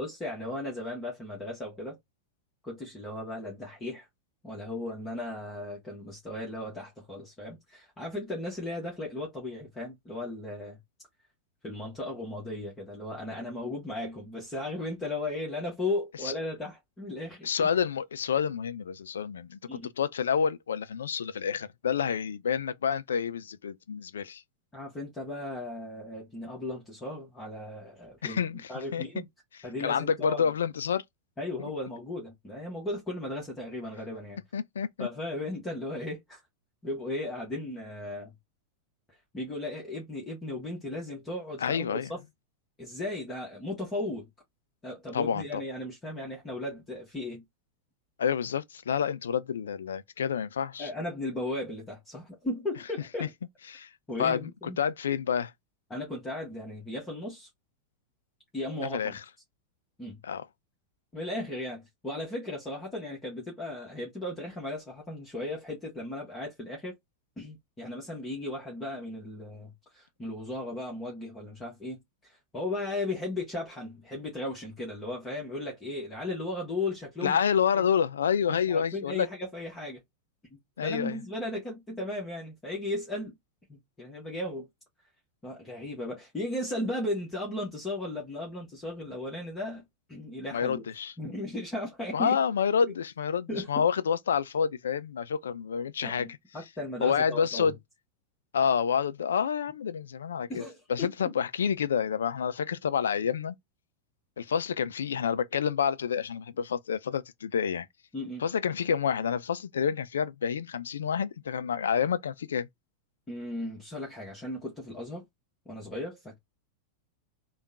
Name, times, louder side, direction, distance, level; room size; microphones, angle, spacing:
voice 1, 0.0-2.0 2.6-4.1 4.4-10.8 11.6-17.7 19.7-19.9 24.7-28.4 28.7-29.3 29.6-30.4 31.4-34.4 35.0-36.4 36.8-38.3 39.3-42.2 42.8-44.3 44.8-47.4 50.8-53.3 54.1-54.8 55.9-57.5 58.5-59.1 60.0-60.2 61.1-67.0 67.4-77.4 77.7-77.8 78.5-80.0 80.5-83.4 83.7-84.7 85.4-90.8 91.2-92.4 93.5-93.8 96.0-97.7 100.5-101.3 108.1-108.4 113.3-115.3 115.6-116.4, left 1 dB, 15° left, 1.4 m, -36 dB
voice 2, 17.4-19.6 20.0-24.4 28.2-29.0 29.8-31.0 34.5-35.1 41.6-42.1 45.1-45.6 48.2-50.9 53.7-53.9 54.2-54.5 54.8-55.5 58.9-59.2 60.2-60.5 77.2-79.3 80.8-81.2 90.5-91.1 92.1-96.3 97.0-97.7 98.5-100.6 100.9-103.6 104.4-107.9 108.4-112.7, left 7 dB, 65° left, 0.4 m, -28 dB
3.5 x 2.3 x 4.0 m
figure-of-eight pair, 90°, 0 cm